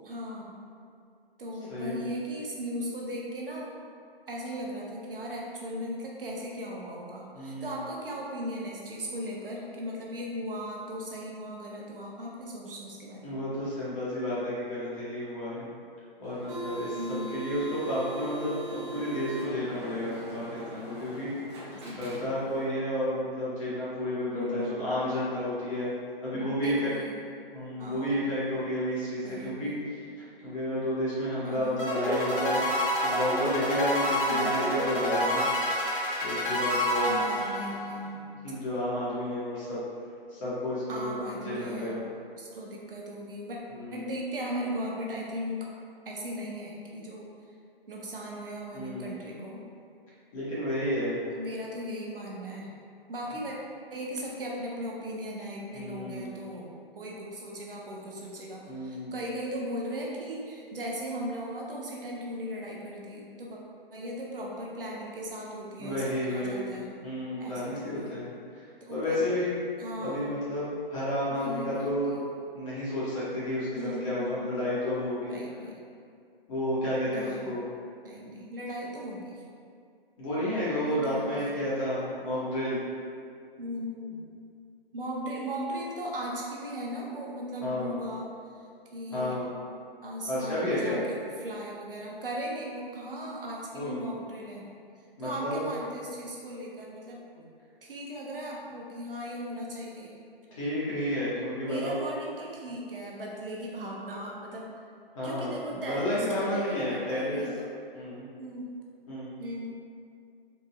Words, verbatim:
हाँ, तो सही। वही है कि इस न्यूज़ को देख के ना ऐसा ही लग रहा था कि यार एक्चुअल में मतलब कैसे क्या हुआ होगा। तो आपका हम्म। क्या ओपिनियन है इस चीज को लेकर कि मतलब ये हुआ तो सही हुआ गलत हुआ, आप क्या सोचते हो इसके बारे में? वो तो सिंपल सी बात है कि गलत ही हुआ है। और मतलब इस सब के लिए उसको पाप तो मतलब अब पूरे देश को झेलना पड़ेगा पाकिस्तान को, क्योंकि करता कोई है और मतलब झेलना पूरे को ही पड़ता है, जो हम्म। आम जनता होती है। अभी वो भी इफेक्ट एग्जैक्टली। हम्म, वो भी हाँ। इफेक्ट होगी अभी इस चीज से, वही। क्योंकि क्योंकि अगर दो देश में हमला मतलब हाँ। लड़ाई होता है तो बॉम्ब तो दिखेगा नहीं, क्योंकि किसी का घर उड़ाएगा। तो उसके बाद हाँ वो वही वही। जो आम आदमी है और सब सबको इसको आम आदमी झेलना है, पड़ेगा। उसको दिक्कत होगी, बट बट हम्म। देखते हैं हमारी गवर्नमेंट आई थिंक ऐसी नहीं है कि जो नुकसान हो हमारी हम्म। कंट्री को। लेकिन वही है। तो मेरा तो यही मानना है। बाकी वही है कि सबके अपने अपने ओपिनियन है, इतने लोग हैं हम्म। तो कोई कुछ सोचेगा कोई कुछ सोचेगा। हम्म। कई कई तो बोल रहे हैं कि जैसे हमला हुआ तो उसी टाइम क्यों नहीं लड़ाई कर दी, तो भाई ये तो प्रॉपर प्लानिंग के साथ होती है, सब वही किया वही। जाता है। हम्म, ऐसा प्लानिंग से ही थोड़ी होता है। है। तो और वैसे भी अभी हाँ मतलब हर आम आदमी का तो वही नहीं सोच सकते कि उसके साथ क्या हम्म। होगा, लड़ाई तो अभी होगी। वही वही। वो क्या कहते हैं नहीं उसको, नहीं नहीं, लड़ाई तो होगी। वो नहीं है जो वो तो रात में किया था, mock drill. Mock drill, mock drill तो आज की भी है ना वो, मतलब हाँ। होगा कि हाँ। आज का आसमान भी में है क्या? जाके फ्लाई वगैरह करेंगे वो, कहाँ आज की भी ओ, मॉक ड्रिल है। तो आप क्या मतलब मानते हैं इस चीज को लेकर, मतलब ठीक लग रहा है आपको कि हाँ ये होना चाहिए? ठीक ही है, क्योंकि मेरे मतलब अकॉर्डिंग तो ठीक है, बदले की भावना मतलब, क्योंकि हाँ, देखो बदला की टेररिस्ट भावना अटैक नहीं है, अगर कर रहे हैं टेररिस्ट। तो हम्म। हम्म। हम्म। हम्म।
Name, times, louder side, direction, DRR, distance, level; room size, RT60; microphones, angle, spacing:
voice 1, 0.0-0.6 1.4-3.7 4.3-13.4 16.9-17.4 21.8-22.5 24.3-24.9 26.3-27.2 27.8-28.2 28.6-28.7 29.2-29.9 31.4-31.9 34.3-34.6 37.1-38.3 40.9-42.0 42.4-43.6 43.9-45.7 46.1-47.3 47.9-49.6 51.3-52.7 53.1-53.6 53.9-56.7 56.9-63.6 63.9-66.9 67.4-68.1 68.8-69.2 69.8-70.3 71.3-72.2 73.7-74.5 75.2-75.7 77.0-77.5 78.0-79.4 80.8-81.6 83.6-84.2 84.9-88.3 88.9-89.4 90.0-94.7 95.2-97.5 97.8-100.2 101.6-104.7 105.2-107.6 108.4-108.7 109.4-109.7, equal, 65° right, -3 dB, 0.8 m, -37 dB
voice 2, 1.7-2.0 7.3-7.8 13.2-15.7 16.2-17.0 17.3-21.3 22.0-25.9 26.2-26.9 27.5-35.4 36.2-37.1 38.4-39.8 40.3-42.0 43.8-44.1 48.7-49.1 50.3-51.2 55.7-56.3 58.7-59.2 65.8-66.7 67.0-69.5 70.0-72.2 72.5-75.4 76.5-77.6 80.2-82.8 87.6-88.0 89.1-89.5 90.3-91.0 93.7-94.0 95.2-95.6 100.6-101.9 105.1-107.5 107.9-108.3 109.1-109.3, left 1 dB, 35° left, -10 dB, 1.2 m, -31 dB
sound 1, 16.2-22.7, right 3 dB, 30° right, 0.6 m, -40 dB
sound 2, 31.8-38.1, equal, 60° left, 1.3 m, -28 dB
3.9 x 2.6 x 2.4 m, 2.4 s
figure-of-eight pair, 130°, 30 cm